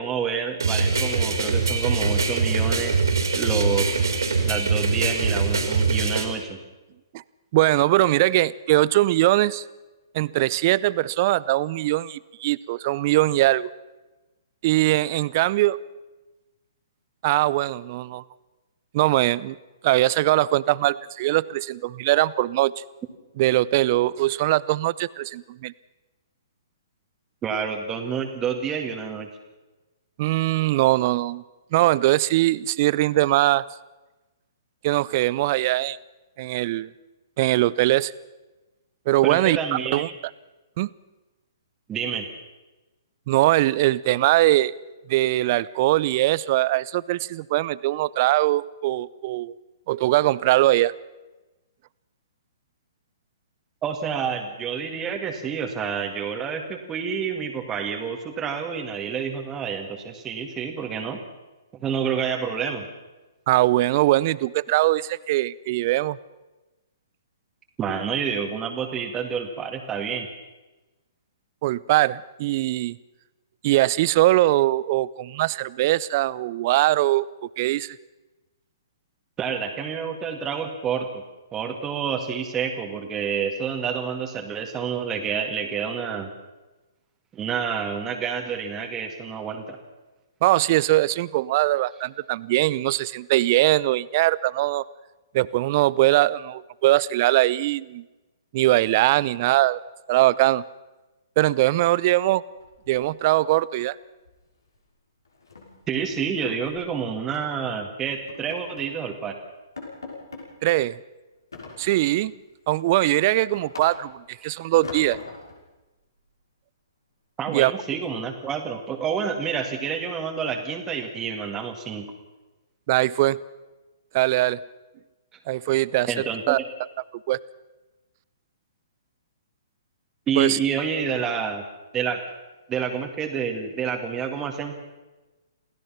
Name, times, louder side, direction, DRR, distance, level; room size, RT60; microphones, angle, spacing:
voice 1, 0.0-3.0 3.3-3.9 4.5-6.6 27.4-29.3 39.2-40.0 41.9-42.3 45.4-45.5 53.8-61.2 61.8-62.9 67.8-70.3 79.4-81.2 81.5-86.3 87.3-89.8 105.9-109.4 114.4-114.5 117.4-122.1 126.1-126.7 130.3-131.6 131.9-132.2 132.7-134.8, right 6 dB, 20° right, 3 dB, 2.1 m, -28 dB
sound 1, 0.6-6.2, right 4 dB, 70° right, 4.3 m, -22 dB
voice 2, 7.5-9.6 10.1-13.7 14.6-15.8 17.2-18.2 18.9-19.6 19.8-22.8 23.4-25.7 30.2-31.4 31.7-33.6 34.8-36.0 36.4-36.9 37.4-38.1 39.1-39.6 39.9-40.1 40.8-40.9 43.3-44.7 45.1-49.5 49.9-50.9 63.5-66.2 71.6-73.0 73.6-77.3 77.6-78.0 90.4-94.8 95.3-98.0 98.5-99.8 100.1-100.6 101.4-102.4 102.9-104.0 110.6-111.0 111.8-112.3 112.7-115.2 117.5-117.7 122.9-123.4 124.1-124.6 125.5-126.6 127.3-127.4 130.4-130.6, right 16 dB, 40° right, 21 dB, 0.6 m, -21 dB
sound 2, 102.6-103.4 103.7-103.9 104.2-104.5 104.7-104.8 105.2-106.8 107.3-107.6 108.1-109.0 109.3-109.4 109.8-110.5 111.5-112.2 112.7-114.3 114.8-115.6, left 4 dB, 75° left, 6.0 m, -41 dB
27.5 x 16.5 x 5.9 m, 1.1 s
figure-of-eight pair, 125°, 2 cm